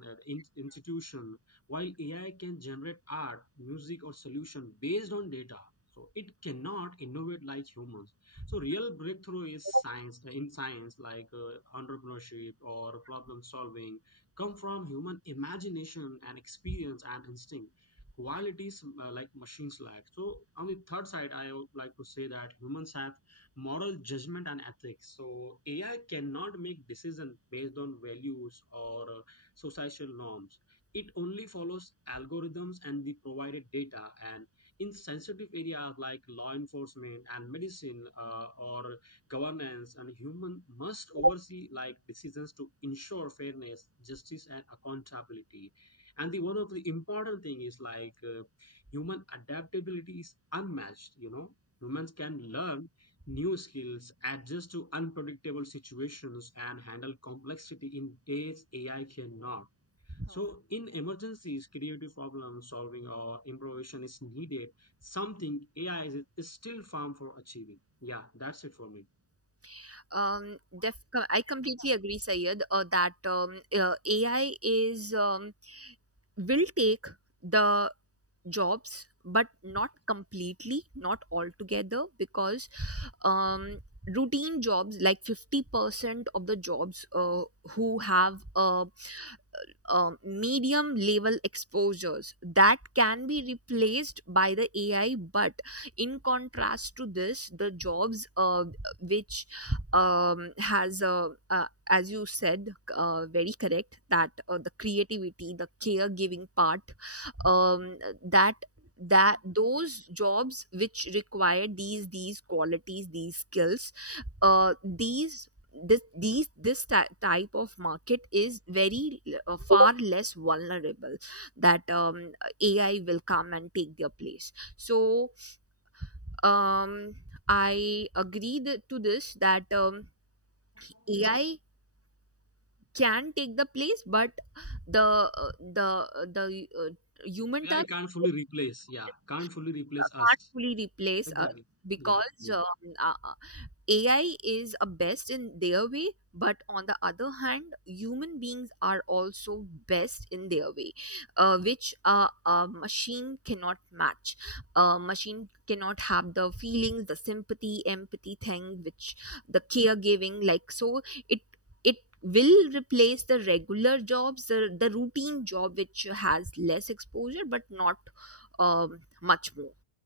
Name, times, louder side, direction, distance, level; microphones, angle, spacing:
voice 1, 0.0-5.7 6.0-17.7 18.2-30.5 30.9-51.5 51.8-59.7 60.1-69.1 71.8-71.9 130.9-131.1 137.6-140.3 141.3-141.6 141.9-142.6, left 1 dB, 15° left, 4.9 m, -40 dB
voice 2, 69.6-75.9 76.4-77.1 77.4-77.9 78.5-82.1 82.3-83.8 84.1-103.8 104.1-108.5 109.0-115.5 115.7-125.5 126.4-127.1 127.5-130.1 130.8-131.6 132.9-134.3 134.6-137.9 140.0-141.5 141.9-161.4 161.8-169.7, right 1 dB, 10° right, 1.7 m, -28 dB
omnidirectional pair, 1.1 m